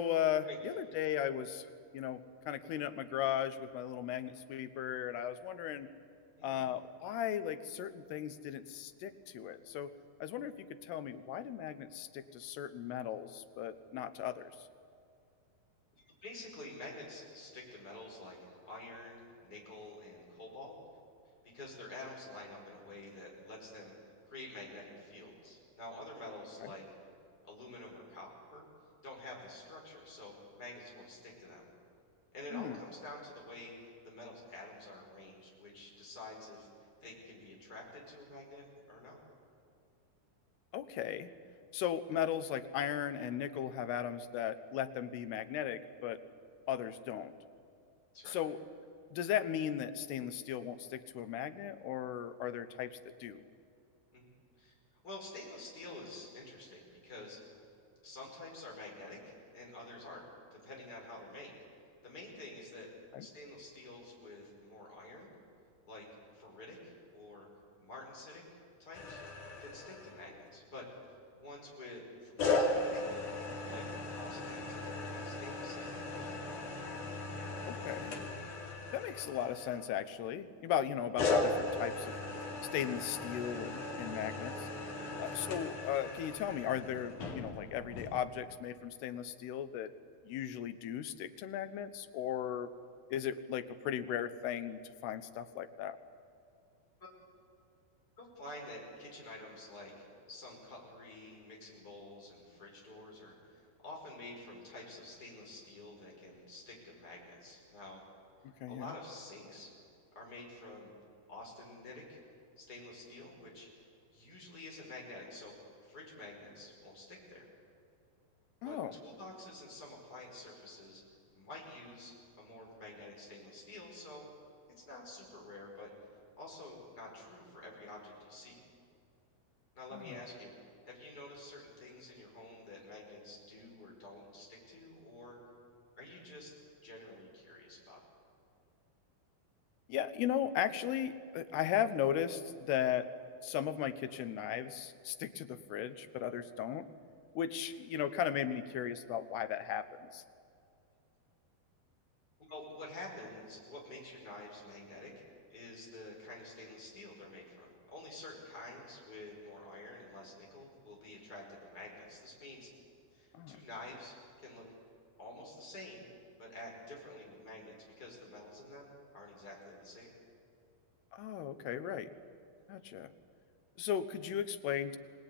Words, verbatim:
Uh, the other day I was, you know, kind of cleaning up my garage with my little magnet sweeper, and I was wondering uh, why, like, certain things didn't stick to it. So I was wondering if you could tell me, why do magnets stick to certain metals but not to others? Basically, magnets stick to metals like iron, nickel, and cobalt because their atoms line up in a way that lets them create magnetic fields. Now, other metals Okay. like aluminum or copper don't have this structure, so magnets won't stick to them. And it all Hmm. comes down to the way the metal's atoms are arranged, which decides if they can be attracted to a magnet or not. Okay. So metals like iron and nickel have atoms that let them be magnetic, but others don't. That's right. So does that mean that stainless steel won't stick to a magnet, or are there types that do? Mhm. Well, stainless steel is interesting because some types are magnetic and others aren't, depending on how they're made. The main thing is that Right? stainless steels with more iron, like ferritic or martensitic types, can stick to magnets, but ones with less magnetic, like austenitic stainless steel, won't. Okay. That makes a lot of sense, actually, about, you know, about the different types of stainless steel and, and magnets. Uh, so, uh, can you tell me, are there, you know, like everyday objects made from stainless steel that usually do stick to magnets, or is it like a pretty rare thing to find stuff like that? But you'll find that kitchen items like some cutlery, mixing bowls, and fridge doors are often made from types of stainless steel that can stick to magnets. Now, Okay, a yeah. lot of sinks are made from austenitic stainless steel, which usually isn't magnetic, so fridge magnets won't stick there. But Oh, toolboxes and some appliance surfaces might use a more magnetic stainless steel, so it's not super rare, but also not true for every object you see. Now, let me oh. ask you, have you noticed certain things in your home that magnets do or don't stick to, or are you just generally curious about it? Yeah, you know, actually, uh, I have noticed that some of my kitchen knives stick to the fridge, but others don't, which, you know, kind of made me curious about why that happens. Well, what happens, what makes your knives magnetic, is the kind of stainless steel they're made from. Only certain kinds with more iron and less nickel will be attracted to magnets. This means Oh, two knives can look almost the same, but act differently with magnets because the metals in them aren't exactly the same. oh, okay, right. Gotcha. So could you explain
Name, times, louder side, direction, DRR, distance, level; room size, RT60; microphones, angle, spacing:
voice 1, 0.0-5.9 6.4-9.9 10.2-14.7 26.6-26.7 32.5-32.8 40.7-41.3 41.7-46.2 46.7-47.3 48.3-48.6 49.1-53.4 63.1-63.3 77.7-78.2 78.9-82.2 82.7-84.7 85.2-89.9 90.3-92.7 93.1-96.0 108.6-108.9 118.6-118.9 129.9-130.2 139.9-143.1 143.4-146.9 147.4-150.2 163.3-163.6 171.1-172.1 172.7-173.1 173.8-175.0, left 10 dB, 85° left, 11 dB, 3.1 m, -36 dB
voice 2, 15.9-20.8 21.4-23.9 24.3-26.8 27.4-28.7 29.0-31.7 32.3-36.7 37.0-39.2 48.1-48.4 54.1-54.3 54.6-54.7 55.0-57.4 58.0-60.2 60.5-61.6 62.0-62.9 63.2-65.3 65.8-66.1 66.3-67.5 67.8-69.2 69.6-70.9 71.4-73.3 73.7-73.8 74.2-74.9 75.2-76.6 85.0-85.1 97.0-97.1 98.2-108.0 108.7-109.7 110.1-110.9 111.3-112.2 112.6-113.9 114.1-115.5 115.8-117.5 118.6-121.0 121.3-124.2 124.8-125.9 126.4-128.6 129.8-130.5 130.9-135.4 136.0-136.5 136.8-138.0 152.5-155.1 155.5-162.7 163.1-164.6 165.2-166.0 166.4-170.1, left 2 dB, 25° left, -2 dB, 5.6 m, -49 dB
sound 1, 68.9-70.5 72.4-80.2 81.2-88.2, left 2 dB, 55° left, 3.7 m, -37 dB
24.5 x 19.0 x 9.9 m, 2.4 s
omnidirectional pair, 4.6 m